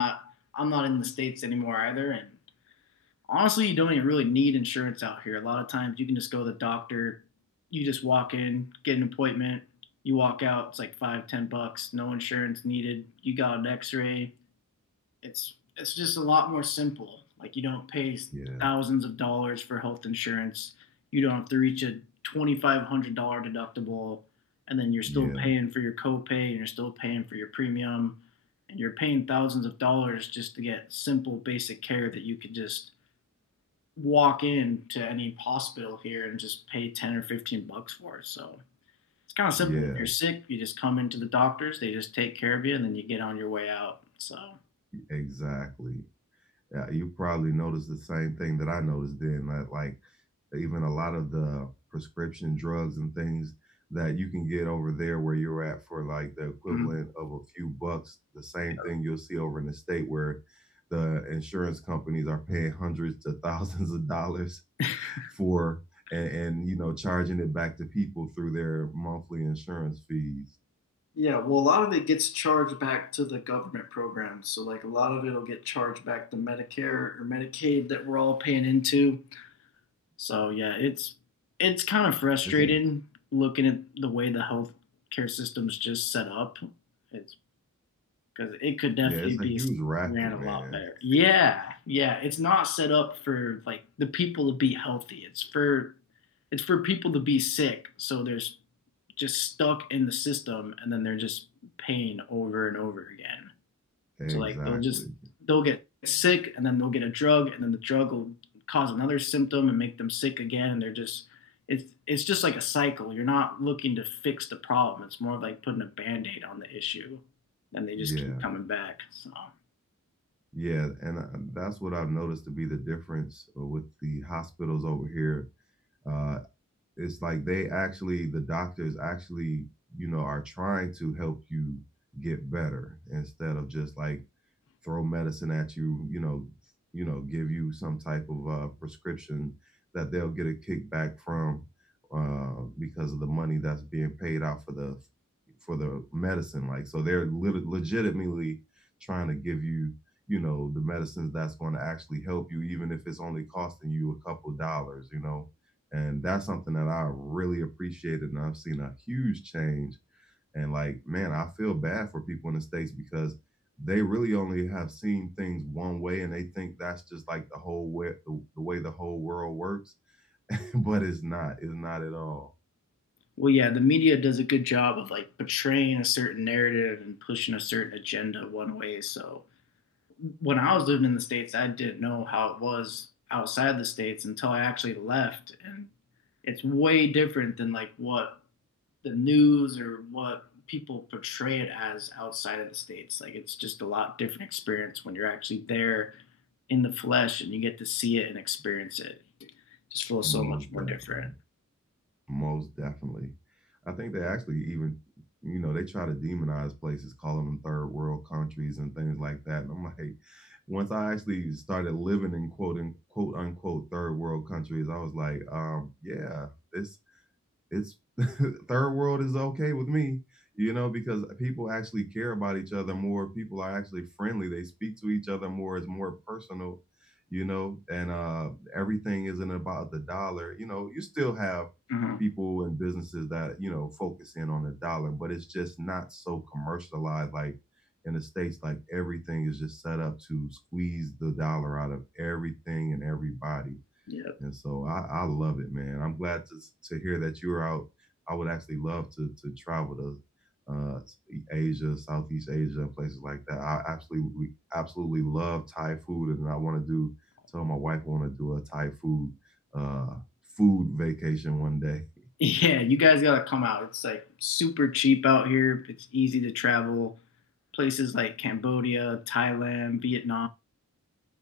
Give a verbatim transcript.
I'm not in the States anymore either, and honestly, you don't even really need insurance out here. A lot of times you can just go to the doctor, you just walk in, get an appointment, you walk out, it's like five, ten bucks, no insurance needed, you got an x-ray. It's it's just a lot more simple. Like, you don't pay yeah. thousands of dollars for health insurance. You don't have to reach a twenty-five hundred dollars deductible, and then you're still yeah. paying for your copay, and you're still paying for your premium, and you're paying thousands of dollars just to get simple, basic care that you could just walk in to any hospital here and just pay ten or fifteen bucks for. So it's kind of simple. Yeah. If you're sick, you just come into the doctors, they just take care of you, and then you get on your way out. So exactly. Yeah, you probably noticed the same thing that I noticed then, that like even a lot of the prescription drugs and things that you can get over there where you're at for like the equivalent mm-hmm. of a few bucks, the same yeah. thing you'll see over in the state where the insurance companies are paying hundreds to thousands of dollars for, and, and, you know, charging it back to people through their monthly insurance fees. Yeah, well, a lot of it gets charged back to the government programs. So, like, a lot of it will get charged back to Medicare or Medicaid that we're all paying into. So, yeah, it's it's kind of frustrating mm-hmm. looking at the way the healthcare system's just set up. It's because it could definitely yeah, be ran a man. lot better. Yeah, yeah, it's not set up for like the people to be healthy. It's for it's for people to be sick. So there's just stuck in the system, and then they're just paying over and over again. Exactly. So like they'll just they'll get sick, and then they'll get a drug, and then the drug will cause another symptom and make them sick again. And they're just it's it's just like a cycle. You're not looking to fix the problem. It's more like putting a Band-Aid on the issue, and they just yeah. keep coming back. So yeah, and that's what I've noticed to be the difference with the hospitals over here. Uh, It's like they actually, the doctors actually, you know, are trying to help you get better instead of just like throw medicine at you, you know, you know, give you some type of uh, prescription that they'll get a kickback from uh, because of the money that's being paid out for the for the medicine. Like, so they're le- legitimately trying to give you, you know, the medicines that's going to actually help you, even if it's only costing you a couple dollars, you know. And that's something that I really appreciated, and I've seen a huge change. And like, man, I feel bad for people in the States because they really only have seen things one way, and they think that's just like the whole way, the, the way the whole world works. But it's not. It's not at all. Well, yeah, the media does a good job of like portraying a certain narrative and pushing a certain agenda one way. So when I was living in the States, I didn't know how it was outside the States until I actually left, and it's way different than like what the news or what people portray it as outside of the States. Like, it's just a lot different experience when you're actually there in the flesh and you get to see it and experience it. It just feels so much more different. Most definitely. I think they actually even, you know, they try to demonize places, calling them third world countries and things like that. And I'm like, once I actually started living in quote unquote, unquote third world countries, I was like, um, yeah, it's it's third world is okay with me, you know, because people actually care about each other more. People are actually friendly. They speak to each other more. It's more personal, you know, and uh, everything isn't about the dollar. You know, you still have mm-hmm. people and businesses that, you know, focus in on the dollar, but it's just not so commercialized like in the States. Like, everything is just set up to squeeze the dollar out of everything and everybody. Yeah. And so I, I love it, man. I'm glad to to hear that you're out. I would actually love to to travel to uh, Asia, Southeast Asia, and places like that. I absolutely absolutely love Thai food, and I want to do. Tell my wife I want to do a Thai food uh, food vacation one day. Yeah, you guys gotta come out. It's like super cheap out here. It's easy to travel. Places like Cambodia, Thailand, Vietnam,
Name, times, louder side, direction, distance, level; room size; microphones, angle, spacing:
voice 1, 0.0-2.3 3.3-7.2 7.7-9.6 10.0-14.3 15.2-18.3 18.6-20.7 21.1-24.2 24.7-28.1 28.7-32.9 34.0-38.6 39.4-44.6 56.7-57.0 58.8-58.9 64.8-65.3 71.2-79.5 80.2-81.1 81.6-83.0 83.3-84.7 85.1-86.7 87.1-87.3 88.4-89.6 90.0-95.9 96.5-98.6 99.2-101.4 101.8-103.5 104.3-105.0 105.4-105.8 106.0-108.3 108.7-111.2 111.7-117.2 117.7-118.1 118.4-119.5 173.4-179.4 180.2-185.9 186.4-188.4 189.0-196.2 196.7-199.2 199.4-199.5 199.9-201.3 231.9-232.2 244.1-244.4 262.4-267.1 267.7-270.5, left 6 dB, 65° left, 0.4 m, -28 dB
voice 2, 18.3-18.7 25.1-25.5 39.6-40.1 44.9-46.1 46.7-49.9 50.5-53.5 53.9-60.4 60.9-64.6 65.0-65.8 66.1-70.5 82.5-82.7 89.0-90.8 104.2-105.1 118.0-118.5 120.5-125.4 126.0-126.4 127.0-131.8 132.1-134.2 134.8-136.5 136.9-139.5 139.9-141.6 142.1-145.0 145.7-148.6 149.1-150.0 150.3-155.4 155.9-159.9 160.5-163.3 163.8-169.8 170.5-172.5 200.2-201.3 202.3-203.3 203.9-205.0 205.4-216.9 217.7-220.2 220.6-226.8 227.3-231.7 232.2-237.5 238.0-243.8 244.4-247.8 248.3-250.2 250.7-251.0 251.3-257.1 257.5-259.3 259.7-260.2 260.6-262.0, right 1 dB, 5° right, 0.7 m, -32 dB
4.6 x 2.3 x 3.9 m
head